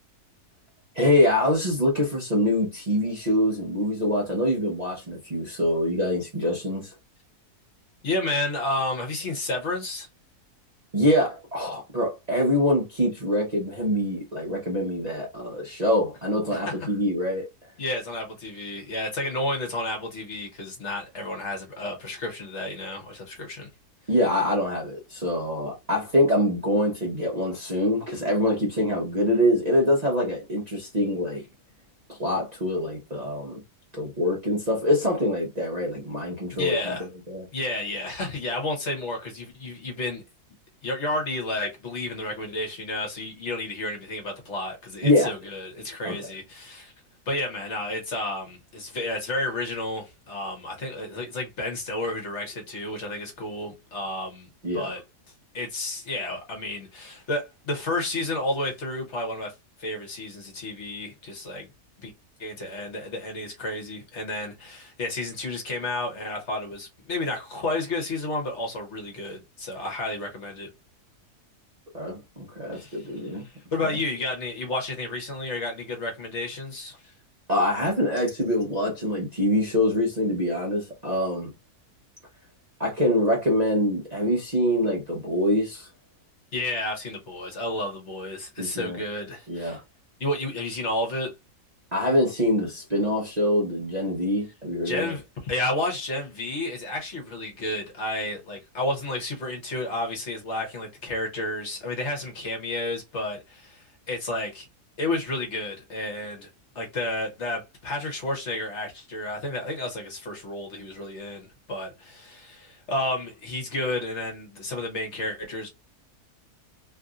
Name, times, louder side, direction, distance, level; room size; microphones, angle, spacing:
voice 1, 0.9-6.9 10.9-17.5 24.1-31.4 32.1-33.6 33.9-37.4 45.0-45.3 46.0-46.3 54.6-55.0 71.9-73.4 73.8-73.9 77.5-81.5 82.8-85.9 88.6-89.0 89.5-89.8 91.9-95.1, left 1 dB, 35° right, 0.8 m, -24 dB
voice 2, 8.0-10.1 16.5-16.9 17.8-23.7 36.6-37.1 37.5-40.2 40.8-46.9 47.3-55.0 55.5-61.7 62.0-62.1 62.4-70.7 72.7-77.0 86.5-89.8 90.2-91.3 94.8-104.7 105.0-106.5 106.7-115.7, left 2 dB, 50° left, 1.2 m, -31 dB
3.2 x 2.6 x 2.4 m
omnidirectional pair, 1.6 m